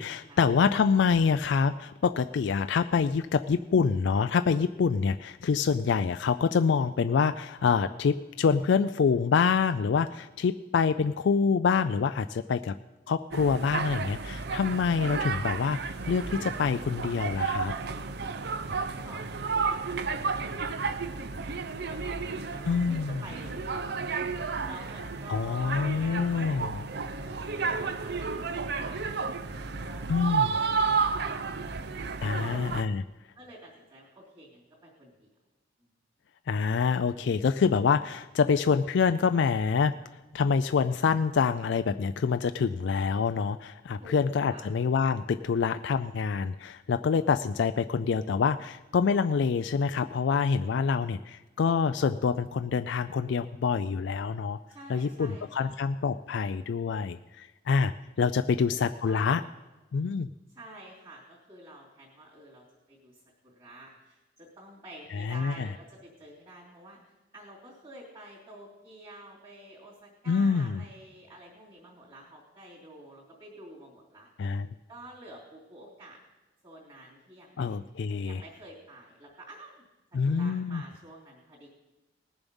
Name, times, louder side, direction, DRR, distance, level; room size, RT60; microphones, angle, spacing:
voice 1, 0.0-12.8 13.1-17.7 22.7-23.2 25.3-26.8 30.1-30.5 32.2-33.0 36.5-39.9 40.3-54.6 54.9-57.9 58.2-59.4 59.9-60.3 65.1-65.7 70.3-70.8 74.4-74.7 77.6-78.4 80.1-80.8, left 5 dB, 65° left, 10 dB, 0.3 m, -26 dB
sound 1, 13.3-32.8, right 5 dB, 55° right, 0.6 m, -32 dB
voice 2, 18.7-24.2 24.6-26.5 26.9-29.1 29.5-32.8 33.3-35.3 35.8-35.9 44.0-44.7 54.7-55.7 58.5-59.5 60.5-74.6 74.9-76.2 76.6-77.7 78.2-79.9 80.2-81.7, right 1 dB, 25° right, -6 dB, 3.0 m, -49 dB
19.0 x 7.0 x 5.4 m, 1.1 s
head